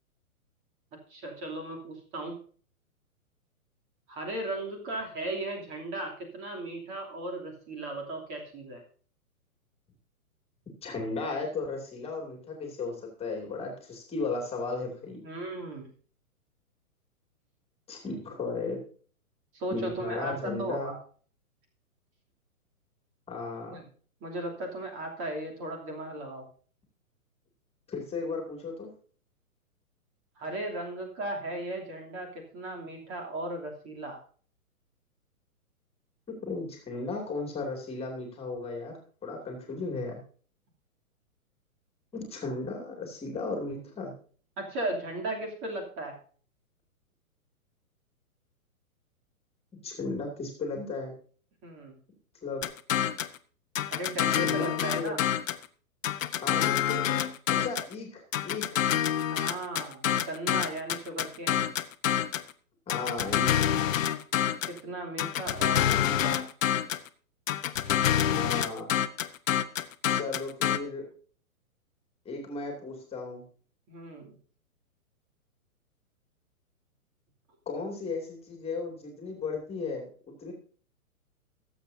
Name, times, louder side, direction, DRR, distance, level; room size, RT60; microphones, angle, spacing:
voice 1, 1.1-2.4 4.1-8.8 15.2-15.9 19.5-21.0 23.7-23.8 24.2-26.4 30.4-34.2 44.6-46.1 51.6-52.0 53.9-55.2 59.2-61.7 64.7-66.4 73.9-74.3, right 1 dB, 30° right, 2 dB, 2.9 m, -36 dB
voice 2, 10.8-15.2 17.9-18.8 19.7-20.9 23.3-23.9 27.9-28.9 36.3-40.2 42.1-44.1 49.7-51.1 52.4-52.6 54.3-55.2 56.4-57.2 57.5-58.8 62.9-63.7 68.3-68.9 70.0-71.1 72.2-73.4 77.7-80.1 80.4-80.5, left 3 dB, 15° left, 2 dB, 2.6 m, -35 dB
sound 1, 52.6-53.4 53.8-55.6 56.0-57.9 58.3-62.5 62.9-64.8 65.2-67.1 67.5-70.8, left 10 dB, 60° left, 1.1 m, -27 dB
23.5 x 7.9 x 2.7 m, 0.43 s
hypercardioid pair, 125°, 44 cm